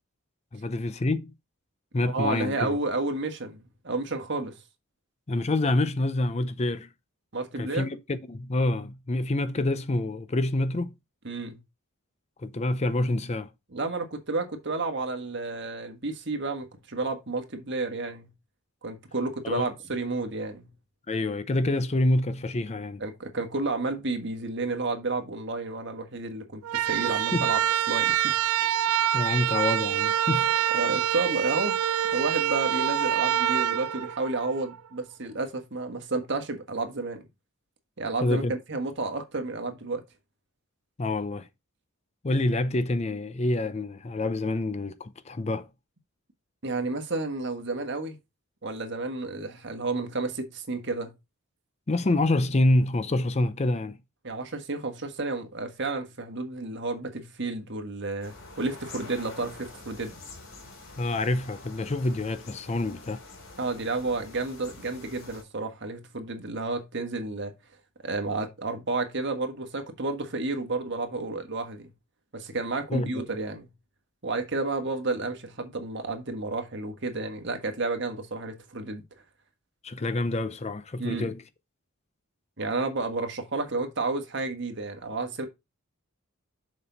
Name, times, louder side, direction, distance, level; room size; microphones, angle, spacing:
voice 1, 0.5-1.3 1.9-2.8 5.3-6.9 7.6-10.9 12.4-13.5 19.4-19.7 21.1-23.0 27.1-27.5 29.1-30.5 38.2-38.5 41.0-41.5 42.2-45.7 51.9-54.0 61.0-63.2 72.9-73.3 79.8-81.4, left 2 dB, 30° left, 0.5 m, -27 dB
voice 2, 2.0-4.6 7.3-7.9 11.2-11.6 13.7-18.3 18.8-20.7 23.0-27.6 27.9-28.4 30.7-31.8 32.1-37.2 38.0-40.0 46.6-48.2 48.6-51.1 54.2-60.2 63.6-67.5 68.0-71.9 72.3-73.7 74.2-79.0 81.0-81.4 82.6-85.5, right 3 dB, 55° right, 1.6 m, -31 dB
sound 1, 26.6-34.8, right 10 dB, 85° right, 0.4 m, -26 dB
sound 2, 58.2-65.4, left 2 dB, 60° left, 3.0 m, -46 dB
6.9 x 5.3 x 4.0 m
head